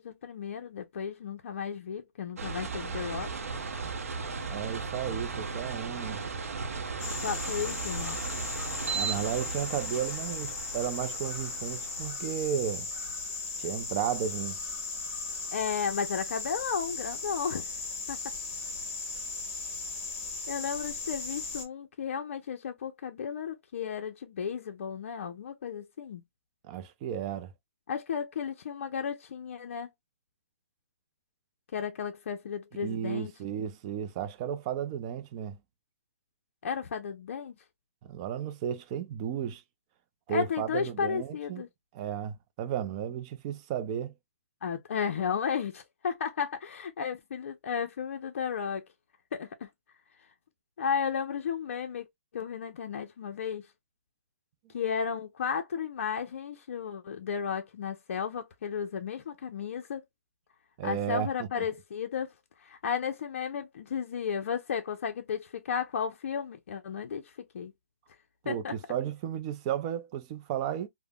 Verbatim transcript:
o primeiro, depois nunca mais vi, porque nunca mais teve The Rock. É isso aí, foi só um, né? Só foi isso, né? Ah, mas lá eu tinha cabelo, mas era mais convincente porque tinha entradas, né? É, mas era cabelão, grandão. Eu lembro de ter visto um que realmente ele tinha pouco cabelo, era o que? Era de beisebol, né? Alguma coisa assim? Acho que era. Acho que era que ele tinha uma garotinha, né? Que era aquela que foi a filha do presidente. Isso, isso, isso. Acho que era o Fada do Dente, né? Era o Fada do Dente? Agora eu não sei, acho que tem duas. Tem É, o tem Fada dois do Dente. parecidos. É, tá vendo? É difícil saber. Ah, é, realmente. É, filho, é filme do The Rock. Ah, eu lembro de um meme que eu vi na internet uma vez, que eram quatro imagens do The Rock na selva, porque ele usa a mesma camisa, a selva É, era parecida. Aí nesse meme dizia, você consegue identificar qual filme? Eu não identifiquei. pô, que só de filme de selva eu consigo falar aí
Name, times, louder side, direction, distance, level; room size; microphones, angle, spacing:
voice 1, 0.0-3.3 7.2-8.2 15.5-17.7 18.1-18.2 20.5-26.2 27.9-29.9 31.7-33.3 36.6-37.5 40.3-41.7 44.6-48.8 49.3-49.7 50.8-52.1 52.3-53.6 54.7-60.0 60.8-62.3 62.6-67.2 67.5-67.7 68.5-68.7, left 7 dB, 60° left, 0.4 m, -33 dB
sound 1, 2.4-12.1, right 5 dB, 85° right, 0.6 m, -36 dB
voice 2, 4.4-6.2 8.9-12.9 13.6-14.6 26.7-27.5 32.8-35.6 38.0-39.6 40.3-41.6 41.9-44.1 60.8-61.7 68.4-70.9, right 9 dB, 25° right, 0.3 m, -33 dB
sound 2, 7.0-21.6, left 4 dB, 30° left, 1.2 m, -37 dB
3.3 x 2.0 x 2.2 m
hypercardioid pair, 160°, 8 cm